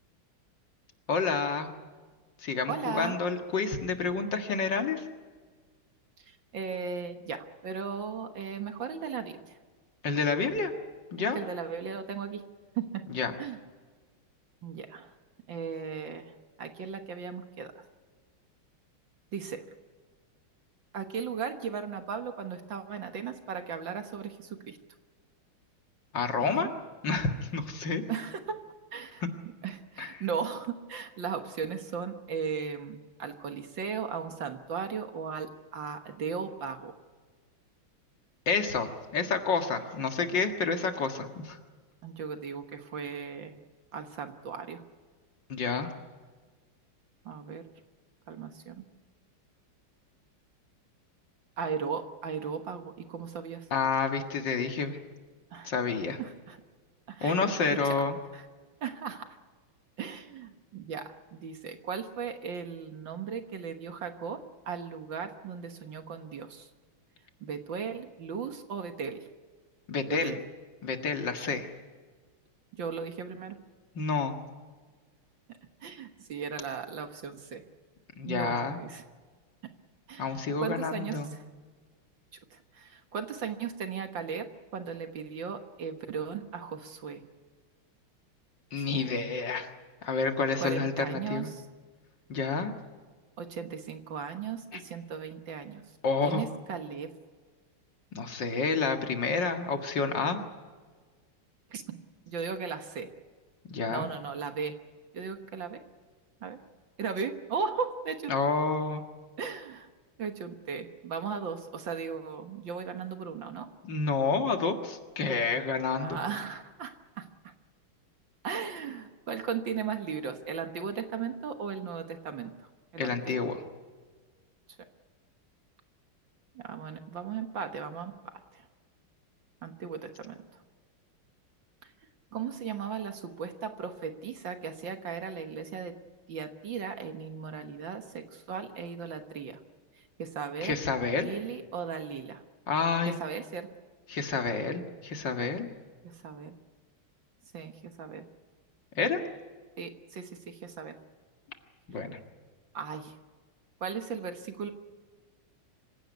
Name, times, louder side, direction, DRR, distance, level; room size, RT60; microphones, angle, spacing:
voice 1, 1.1-1.7 2.4-5.0 10.0-10.7 11.1-11.4 13.1-13.3 26.1-26.7 27.0-28.0 29.2-29.3 30.0-30.1 38.5-41.6 45.5-45.9 53.7-55.0 55.6-56.2 57.2-58.2 69.9-70.3 70.8-71.7 74.0-74.4 78.2-78.8 80.2-81.3 88.7-89.7 90.0-91.5 92.3-92.7 94.7-94.8 96.0-96.4 98.1-100.4 103.7-104.1 108.3-109.0 113.8-116.2 123.0-123.6 140.6-141.3 142.7-143.2 144.1-145.7 149.0-149.2 151.9-152.2, left 4 dB, 60° left, 6 dB, 2.4 m, -29 dB
voice 2, 2.7-3.2 6.3-9.4 11.4-12.4 12.8-13.0 13.4-13.6 14.6-15.1 15.5-16.3 16.6-17.7 19.3-19.6 20.9-24.8 26.4-26.7 28.1-28.6 28.9-29.2 29.6-36.9 42.0-43.5 43.9-44.8 47.3-47.6 48.3-48.8 51.6-53.7 55.5-55.7 56.2-56.6 57.1-57.8 58.3-58.4 58.8-59.3 60.0-64.4 64.7-66.7 67.4-69.2 70.1-70.4 71.5-71.6 72.8-73.6 75.8-77.6 78.3-79.0 80.1-81.2 82.5-84.5 84.7-87.2 88.8-89.1 90.6-91.6 93.4-95.8 96.3-97.1 101.7-102.0 102.3-103.1 103.9-104.7 105.1-105.8 106.4-106.6 107.0-108.3 109.4-109.9 110.2-113.7 116.0-117.5 118.4-122.5 122.9-123.4 126.6-128.6 129.6-130.4 132.3-135.9 136.3-139.6 140.2-140.8 141.1-142.4 143.1-143.7 146.0-146.6 147.5-147.7 148.0-148.2 149.8-151.0 152.7-153.1 153.8-154.7, right 6 dB, 65° right, 7 dB, 2.0 m, -37 dB
26.0 x 16.5 x 9.4 m, 1.5 s
omnidirectional pair, 2.3 m